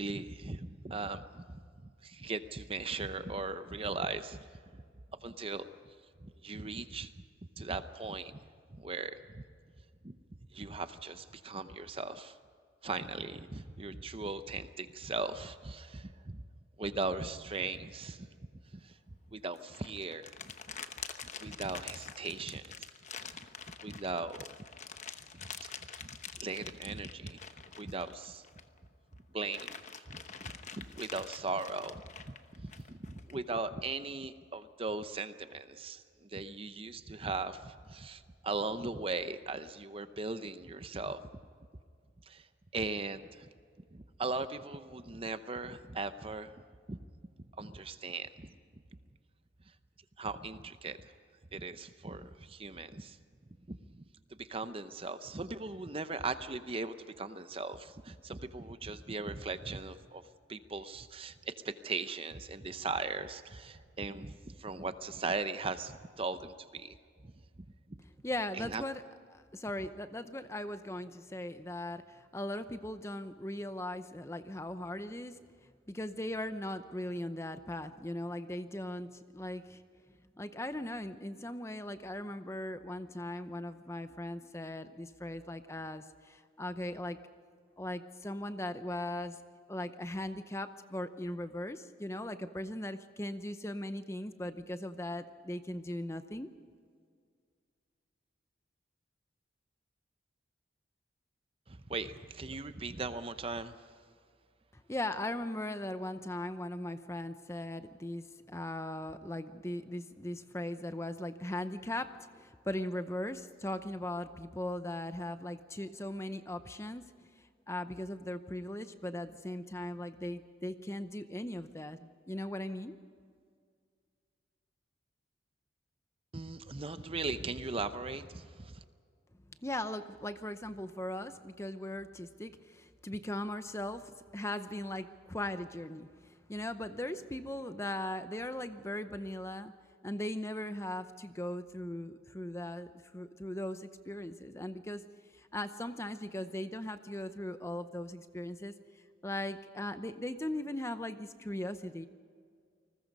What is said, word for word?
really um, get to measure or realize up until you reach to that point where you have just become yourself finally, your true authentic self, without restraints, without fear, without hesitation, without negative energy, without s- blame, without sorrow, without any of those sentiments that you used to have along the way as you were building yourself. And a lot of people would never ever understand how intricate it is for humans to become themselves. Some people will never actually be able to become themselves. Some people will just be a reflection of, of people's expectations and desires and from what society has told them to be. Yeah, And that's I'm, what, sorry, that, that's what I was going to say, that a lot of people don't realize uh, like how hard it is because they are not really on that path, you know, like they don't, like, like, I don't know, in, in some way, like, I remember one time one of my friends said this phrase, like, as, okay, like, like someone that was like a handicapped but in reverse, you know, like a person that can do so many things, but because of that, they can do nothing. Wait, can you repeat that one more time? Yeah, I remember that one time one of my friends said this, uh, like the, this this phrase that was like handicapped, but in reverse, talking about people that have like too, so many options uh, because of their privilege, but at the same time, like they they can't do any of that. You know what I mean? Not really. Can you elaborate? Yeah, look, like for example, for us, because we're artistic, to become ourselves has been like quite a journey, you know. But there's people that they are like very vanilla, and they never have to go through through that through, through those experiences. And because uh, sometimes because they don't have to go through all of those experiences, like uh, they they don't even have like this curiosity.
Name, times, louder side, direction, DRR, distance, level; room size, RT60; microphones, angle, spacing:
voice 1, 0.0-1.4 1.8-4.5 5.2-5.7 6.2-7.1 7.6-8.4 8.7-9.4 10.0-10.1 10.5-12.4 12.8-16.4 16.8-18.3 18.7-18.9 19.3-20.5 21.4-22.8 23.8-24.5 25.6-25.7 26.1-28.4 29.3-29.8 30.1-32.3 32.6-41.2 42.3-42.5 42.7-43.5 43.9-46.6 46.9-47.0 47.6-48.5 50.2-51.0 51.5-53.2 53.7-54.0 54.3-60.2 60.5-66.9 67.2-67.3 67.6-67.7 68.6-68.8 101.7-103.7 126.3-128.8, right 3 dB, 30° right, 11 dB, 0.7 m, -39 dB
sound 1, 19.5-28.8 29.2-33.3, left 7 dB, 40° left, 1.0 m, -46 dB
voice 2, 68.2-69.0 69.3-79.8 80.4-87.2 87.8-89.4 89.7-96.5 104.9-112.1 112.3-117.1 117.4-123.0 129.6-139.7 140.0-142.9 143.1-145.0 145.3-148.7 149.2-152.1, left 1 dB, 15° left, 10 dB, 0.7 m, -39 dB
29.0 x 20.0 x 5.4 m, 2.1 s
head